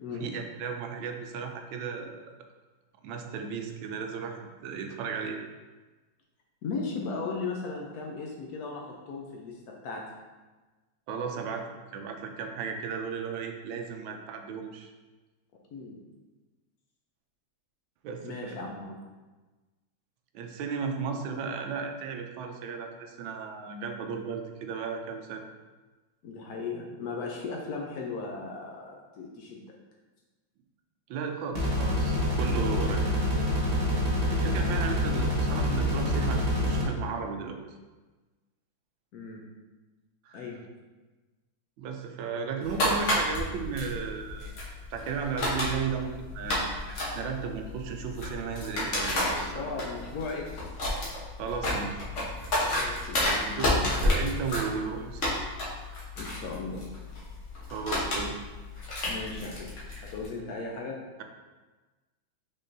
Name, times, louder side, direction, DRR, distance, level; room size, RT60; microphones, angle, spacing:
voice 1, 0.2-2.3 3.0-5.4 11.1-11.7 11.9-14.9 18.0-18.6 20.3-25.4 31.1-33.1 34.3-37.6 40.2-40.4 41.8-44.5 44.9-46.7 47.1-49.7 51.4-52.1 53.6-55.3 57.7-58.4, right 6 dB, 75° right, 4 dB, 1.3 m, -35 dB
voice 2, 6.6-10.1 15.7-16.0 18.2-19.1 26.2-29.6 39.1-39.4 40.3-40.6 49.5-50.7 52.7-53.9 56.2-56.9 59.0-59.7 60.0-61.0, left 4 dB, 70° left, 0 dB, 0.9 m, -37 dB
sound 1, 31.5-36.8, left 1 dB, 50° right, 0.4 m, -26 dB
sound 2, 42.6-60.3, left 1 dB, 45° left, 1.1 m, -31 dB
5.4 x 3.7 x 2.6 m, 1.2 s
omnidirectional pair, 2.2 m